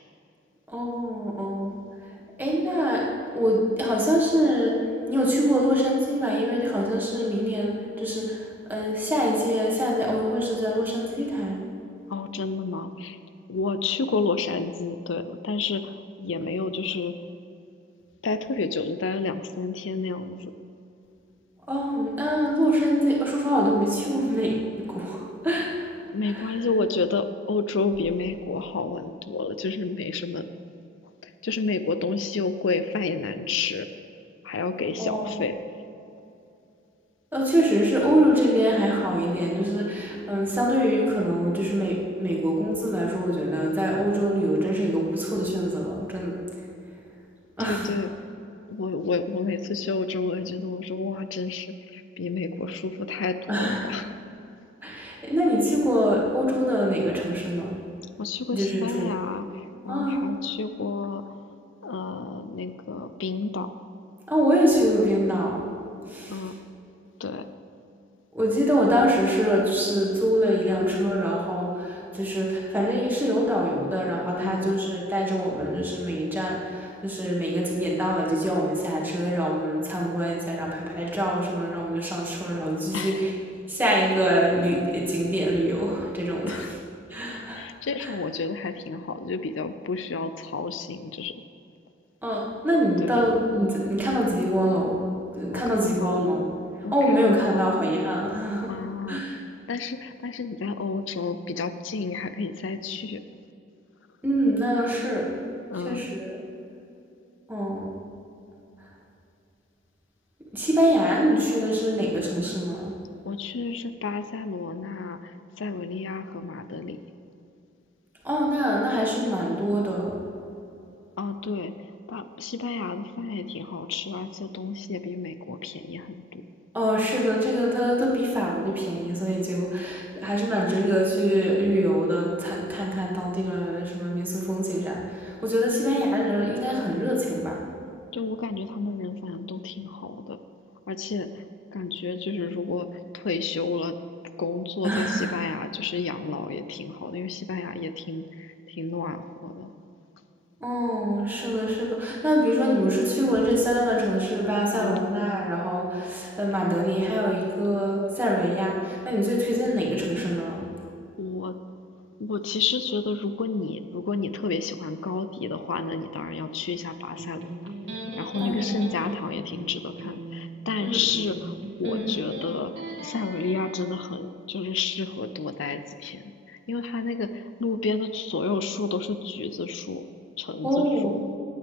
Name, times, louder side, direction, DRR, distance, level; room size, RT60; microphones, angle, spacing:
voice 1, 0.7-1.8 2.4-3.1 3.3-4.8 5.1-11.6 21.7-25.9 26.2-26.5 35.0-35.4 37.3-46.3 47.6-47.9 53.5-54.0 54.8-57.7 58.5-59.1 59.9-60.2 64.3-65.6 66.1-66.5 68.3-83.3 83.7-86.8 87.1-87.7 88.0-88.1 92.2-95.0 95.3-96.5 96.9-98.7 99.1-99.4 104.2-105.3 105.8-106.4 107.5-107.9 110.5-113.0 118.2-120.2 126.7-137.6 144.8-145.4 150.6-160.6 168.4-168.8 170.8-171.0 171.8-172.1 180.6-181.2, equal, 10° right, -4 dB, 2.1 m, -25 dB
voice 2, 12.1-13.2 13.5-17.1 18.2-20.5 26.1-30.4 31.2-33.9 34.4-35.6 47.6-48.1 48.7-54.1 58.2-61.4 61.8-63.7 66.3-66.5 67.2-67.5 74.4-74.8 82.9-83.2 86.5-86.8 87.5-91.3 93.0-93.2 95.5-96.3 96.8-97.9 98.7-99.2 99.7-103.2 105.7-106.0 113.3-117.0 121.2-121.7 122.1-126.4 138.1-140.4 140.9-141.4 141.7-142.9 143.1-144.0 144.4-149.7 154.7-155.0 161.2-161.6 162.2-167.5 168.2-171.5 171.8-172.7 173.0-180.1 180.4-181.1, left 4 dB, 85° left, 11 dB, 0.5 m, -30 dB
Electric guitar, 167.2-174.2, right 1 dB, 80° right, 2.4 m, -38 dB
18.0 x 8.9 x 3.5 m, 2.7 s
head